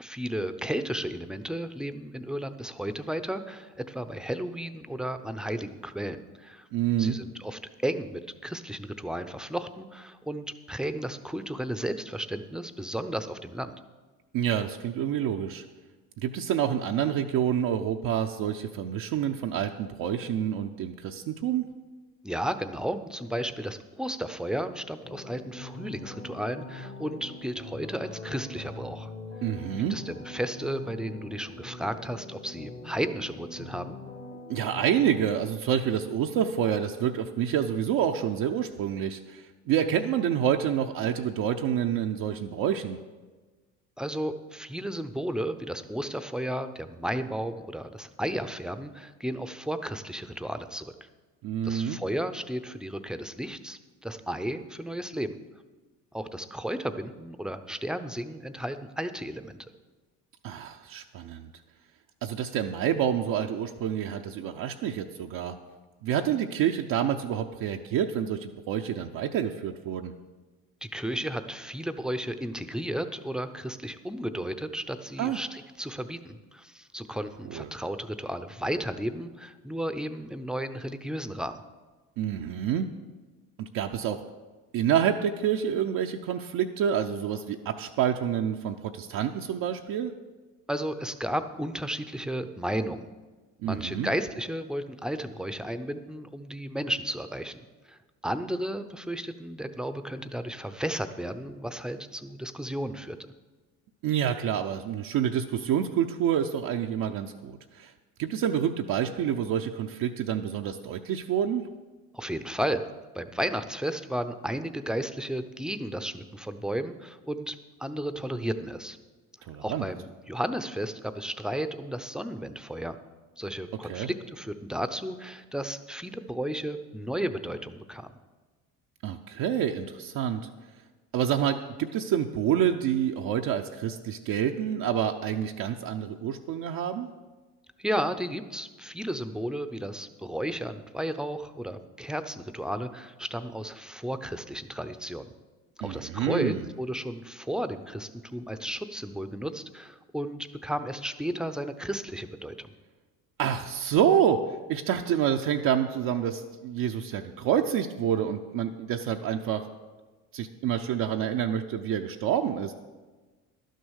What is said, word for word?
Viele keltische Elemente leben in Irland bis heute weiter, etwa bei Halloween oder an heiligen Quellen. Sie Mhm. sind oft eng mit christlichen Ritualen verflochten und prägen das kulturelle Selbstverständnis besonders auf dem Land. Ja, das klingt irgendwie logisch. Gibt es denn auch in anderen Regionen Europas solche Vermischungen von alten Bräuchen und dem Christentum? Ja, genau. Zum Beispiel das Osterfeuer stammt aus alten Frühlingsritualen und gilt heute als christlicher Brauch. Gibt es Mhm. denn Feste, bei denen du dich schon gefragt hast, ob sie heidnische Wurzeln haben? Ja, einige. Also zum Beispiel das Osterfeuer, das wirkt auf mich ja sowieso auch schon sehr ursprünglich. Wie erkennt man denn heute noch alte Bedeutungen in solchen Bräuchen? Also viele Symbole wie das Osterfeuer, der Maibaum oder das Eierfärben gehen auf vorchristliche Rituale zurück. Das Mhm. Feuer steht für die Rückkehr des Lichts, das Ei für neues Leben. Auch das Kräuterbinden oder Sternensingen enthalten alte Elemente. Ah, spannend. Also, dass der Maibaum so alte Ursprünge hat, das überrascht mich jetzt sogar. Wie hat denn die Kirche damals überhaupt reagiert, wenn solche Bräuche dann weitergeführt wurden? Die Kirche hat viele Bräuche integriert oder christlich umgedeutet, statt sie Ah, strikt zu verbieten. So konnten cool. vertraute Rituale weiterleben, nur eben im neuen religiösen Rahmen. Mhm. Und gab es auch innerhalb der Kirche irgendwelche Konflikte, also sowas wie Abspaltungen von Protestanten zum Beispiel? Also es gab unterschiedliche Meinungen. Manche Mhm. Geistliche wollten alte Bräuche einbinden, um die Menschen zu erreichen. Andere befürchteten, der Glaube könnte dadurch verwässert werden, was halt zu Diskussionen führte. Ja klar, aber so 'ne schöne Diskussionskultur ist doch eigentlich immer ganz gut. Gibt es denn berühmte Beispiele, wo solche Konflikte dann besonders deutlich wurden? Auf jeden Fall. Beim Weihnachtsfest waren einige Geistliche gegen das Schmücken von Bäumen und andere tolerierten es. Auch Tolerant. beim Johannesfest gab es Streit um das Sonnenwendfeuer. Solche Okay. Konflikte führten dazu, dass viele Bräuche neue Bedeutung bekamen. Okay, interessant. Aber sag mal, gibt es Symbole, die heute als christlich gelten, aber eigentlich ganz andere Ursprünge haben? Ja, die gibt's. Viele Symbole wie das Räuchern, Weihrauch oder Kerzenrituale stammen aus vorchristlichen Traditionen. Auch das Kreuz Mhm. wurde schon vor dem Christentum als Schutzsymbol genutzt und bekam erst später seine christliche Bedeutung. Ach so, ich dachte immer, das hängt damit zusammen, dass Jesus ja gekreuzigt wurde und man deshalb einfach sich immer schön daran erinnern möchte, wie er gestorben ist.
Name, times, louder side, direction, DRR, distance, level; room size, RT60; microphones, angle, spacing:
voice 1, 0.0-6.7 7.0-13.7 22.2-29.1 29.9-34.0 44.0-50.9 51.6-55.4 56.1-59.6 70.8-81.6 90.7-93.0 93.6-97.6 97.9-103.2 112.1-112.8 113.1-119.0 119.6-123.0 123.4-128.1 137.8-145.3 145.8-152.7, right 1 dB, ahead, 10 dB, 0.7 m, -33 dB
voice 2, 6.7-7.2 14.3-15.6 16.2-21.6 29.4-30.0 34.5-43.0 51.4-52.0 60.4-61.5 62.2-65.6 66.0-70.1 75.2-75.4 77.5-77.7 82.2-82.9 83.6-84.2 84.7-90.1 93.6-94.1 104.0-107.9 108.2-111.6 119.5-119.8 123.8-124.1 129.0-130.4 131.1-137.1 145.8-146.7 153.4-154.4 154.7-159.6 160.3-162.7, right 9 dB, 60° right, 3 dB, 0.7 m, -28 dB
sound 1, 25.0-35.5, left 3 dB, 20° left, 0.9 m, -43 dB
11.5 x 6.5 x 6.4 m, 1.3 s
supercardioid pair, 80°, 40 cm